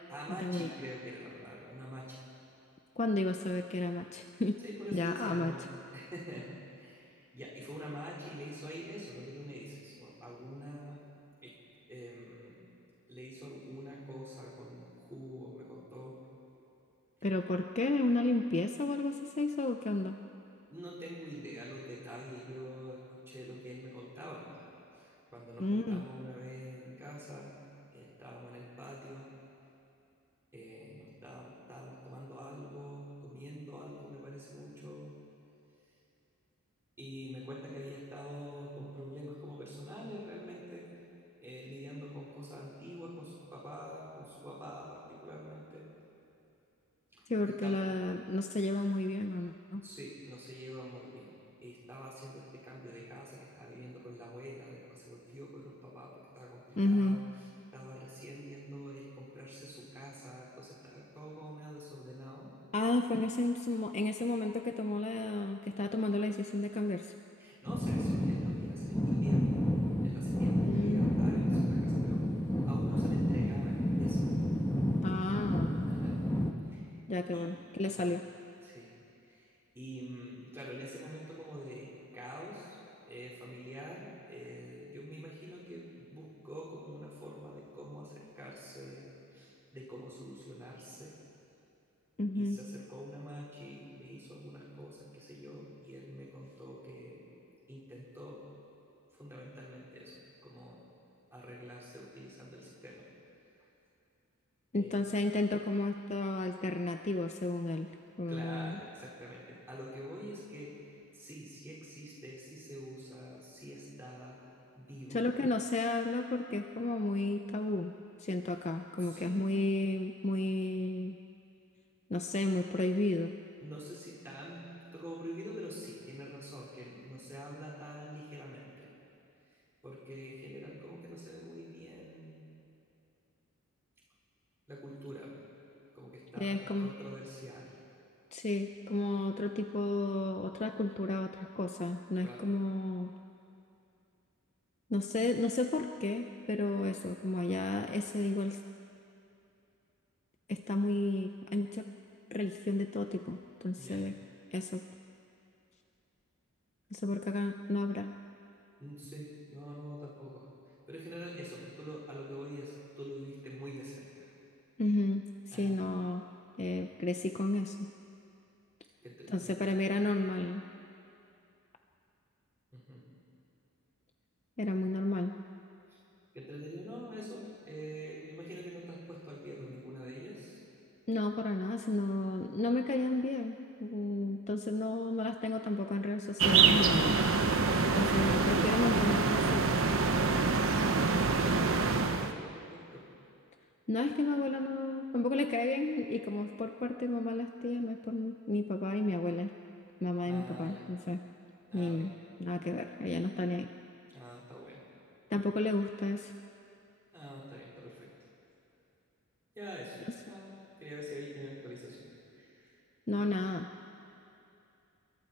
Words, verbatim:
A Machi Yo, creo que era la palabra, una machi. ¿cuándo ibas a saber que era macho? Sí, por Ya, eso te a decía, macho. pues. Ya, y fue una machi y le hizo ahí eso, lo que tú me dices, o alguna, eh, em, le hizo alguna cosa con jugo, me contó. ¿Pero por qué? ¿Una limpieza o algo así se hizo o qué onda? No tengo idea los detalles, yo escuché lo que él me contaba nomás. Cuando nos Mm, juntamos una vez en mi casa, estábamos en el patio, eh, nos estábamos, estábamos tomando algo, comiendo algo, me parece mucho, y me cuenta que había estado con problemas como personales realmente, eh, lidiando con cosas antiguas, con sus papás, con su papá particularmente. sí, porque Estaba, la, no se lleva muy bien, ¿o no? sí, no se lleva muy bien. Y estaba haciendo este cambio de casa, que estaba viviendo con la abuela, después se volvió con los papás porque estaba complicado. Ujú. Estaba recién viendo él comprarse su casa, entonces estaba todo como medio desordenado. Ah, fue en ese, mismo- en ese momento que tomó la, que estaba tomando la decisión de cambiarse. No, o sea, eso él lo quiere hace mucho tiempo. Él hace tiempo que quería Mm. andar en la segunda casa, pero aún no se le entrega eso. Ah, Ajá. ya qué Y bueno, que le salió. sí. Y mm, claro, en ese momento como de caos eh, familiar, eh, yo me imagino que buscó como una forma de cómo acercarse, de cómo solucionarse, y se Ujú. acercó a una machi, le hizo algunas cosas, qué sé yo, y él me contó que intentó fundamentalmente eso, como arreglarse utilizando el sistema. Eh, Entonces intentó como esto alternativo, según él. Como, claro, exactamente. A lo que voy es que sí, sí existe, sí se usa, sí está vivo. solo que no se habla porque es como muy tabú, siento acá, como que es Sí. muy, muy, no sé, muy prohibido. No sé si tanto como prohibido, pero sí, tienes razón, que no se habla tan ligeramente, porque en general como que no se ve muy bien la cultura, como que está, Es es como, controversial. sí, como otro tipo, otra cultura, otras cosas. No es Claro. como, no sé, no sé por qué, pero eso, como allá ese igual está muy, hay mucha religión de todo tipo. Ya. Entonces, eso, no sé por qué acá no habrá. Mm, sí, no, no, tampoco. Pero en general eso, pues tú lo- a lo que voy es, tú lo viviste muy de cerca. Ujú, sí, Ajá, no, eh, crecí con eso. qué Entonces, entretenido. para mí era normal, Ujú. era muy normal. Qué entretenido, no, eso. Eh, me imagino que no te has puesto al día con ninguna de ellas. No, para nada, sino, no me caían bien. Mm, Entonces no, no las tengo tampoco en redes sociales ni nada. Entonces prefiero mantenerlo así. Ya, perfecto. No es que mi abuela no, tampoco le cae bien y como es por parte de mamá las tías, no es por mi papá y mi abuela, es mamá de mi Ah, papá, ya. entonces Ah, ok. ni nada que ver, ella no está ni ahí. Ah, está bueno. Tampoco le gusta eso. Ah, está bien, está perfecto. Ya, eso. No, quería ver si habéis tenido actualización. No, nada.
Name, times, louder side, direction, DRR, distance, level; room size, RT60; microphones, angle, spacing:
voice 1, 0.1-2.2 4.6-11.0 11.4-11.5 11.9-12.6 13.1-16.2 20.7-24.6 24.9-27.6 27.9-29.3 30.5-35.2 37.0-40.9 41.4-45.9 47.1-47.8 49.8-51.3 51.6-57.2 57.7-62.5 67.4-69.6 70.0-74.4 75.9-76.2 76.7-77.0 77.3-77.5 77.8-78.1 78.6-78.9 79.2-82.8 83.1-91.1 92.3-97.2 97.7-98.4 99.1-100.2 100.4-100.8 101.3-103.1 104.7-105.0 108.3-110.7 111.1-114.5 114.7-115.2 118.4-118.6 119.0-119.5 123.6-128.9 129.8-132.4 134.7-135.4 135.9-137.7 142.2-142.4 153.7-154.0 158.8-160.5 160.9-164.3 165.5-165.8 169.0-169.6 172.7-173.0 175.9-176.0 176.3-180.6 187.6-188.3 190.0-190.5 191.0-193.0 200.2-200.8 201.7-202.1 204.1-204.8 207.1-208.1 209.6-210.0 210.3-210.5 210.8-212.7 213.1-213.3, equal, 10° right, -6 dB, 4.7 m, -46 dB
voice 2, 3.0-4.6 4.9-5.5 17.2-20.2 25.6-26.0 47.3-49.8 56.8-57.2 62.7-67.1 70.6-71.1 75.0-75.7 77.1-78.2 92.2-92.6 104.7-107.9 108.2-108.8 115.1-117.9 118.2-121.2 122.1-123.3 136.4-136.9 138.3-143.1 144.9-148.6 150.5-151.9 152.3-153.4 153.6-154.1 154.5-154.8 156.9-158.1 164.8-166.2 166.6-167.8 169.3-170.6 174.6-175.3 181.1-187.2 187.9-189.6 193.9-199.5 200.0-201.2 201.7-202.1 202.4-203.7 205.3-206.3 213.1-213.7, left 2 dB, 30° left, 6 dB, 0.6 m, -32 dB
sound 1, 67.7-76.5, equal, 15° left, 1.2 m, -30 dB
sound 2, 186.4-192.3, right 4 dB, 60° right, 1.0 m, -26 dB
28.0 x 23.0 x 4.5 m, 2.7 s
head